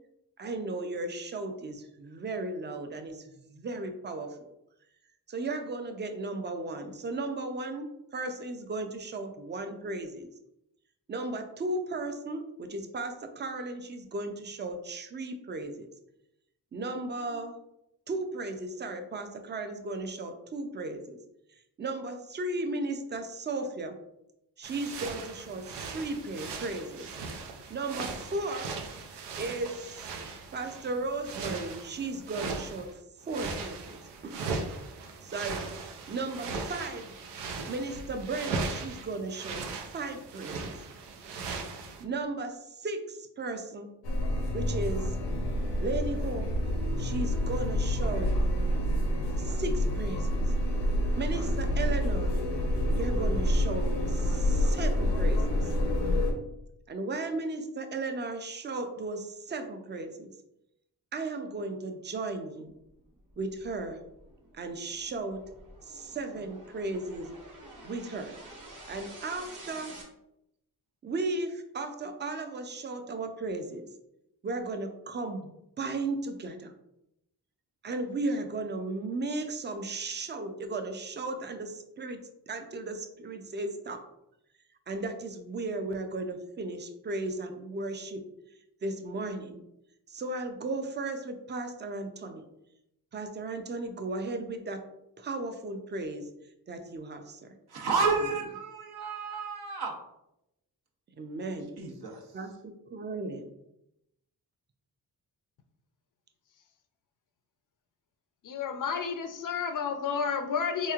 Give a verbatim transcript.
I know your shout is very loud and it's very powerful. So you're going to get number one. So number one person is going to shout one praises. Number two person, which is Pastor Carolyn, she's going to shout three praises. Number two praises, sorry, Pastor Carolyn is going to shout two praises. Number three, Minister Sophia, she's going to shout three praises. Number four is Pastor Rosemary, she's going to shout four praises. Sorry. Number five, Minister Brenda, she's going to shout five praises. Number six person, which is Lady Hope, she's going to shout six praises. Minister Eleanor, you're going to shout seven praises. And while Minister Eleanor shout those seven praises, I am going to join in with her and shout seven praises with her. And after we, after all of us shout our praises, we're going to combine together and we are going to make some shout. You're going to shout and the Spirit until the Spirit says stop. And that is where we're going to finish praise and worship this morning. So I'll go first with Pastor Anthony. Pastor Anthony, go ahead with that powerful praise that you have, sir. Hallelujah! Amen. Jesus. Pastor Carolyn. You are mighty to serve, O Lord, worthy of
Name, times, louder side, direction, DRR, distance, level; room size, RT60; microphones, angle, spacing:
voice 1, 0.4-4.5 5.3-10.3 11.1-15.9 16.7-17.5 18.1-21.2 21.8-24.0 24.6-27.2 27.7-28.7 29.4-30.1 30.5-32.9 33.3-34.4 35.2-35.6 36.1-37.2 37.7-39.6 39.9-40.7 42.0-43.9 44.5-45.2 45.8-46.5 47.0-48.3 49.4-50.5 51.2-52.4 52.9-55.7 56.9-60.3 61.1-62.7 63.4-64.0 64.5-65.4 65.8-67.3 67.8-68.4 68.9-69.9 71.0-73.8 74.4-76.7 77.8-82.2 82.5-84.0 84.9-88.2 88.8-89.6 90.1-92.4 93.1-94.8 95.2-96.3 96.7-97.5 98.2-98.3 101.2-101.7 102.3-103.5, right 2 dB, 25° right, 7 dB, 0.5 m, -35 dB
sound 1, 24.6-32.9 33.2-42.0, right 4 dB, 90° right, 0.6 m, -38 dB
sound 2, 44.0-56.3, left 1 dB, 85° left, 0.8 m, -28 dB
sound 3, 63.1-70.0, right 1 dB, 50° right, 1.2 m, -49 dB
voice 2, 97.7-99.9 101.8-102.2, right 4 dB, 70° right, 0 dB, 0.9 m, -30 dB
voice 3, 108.4-110.9, left 6 dB, 55° left, 7 dB, 0.5 m, -31 dB
3.5 x 3.0 x 2.4 m, 0.85 s
cardioid pair, 70°, 40 cm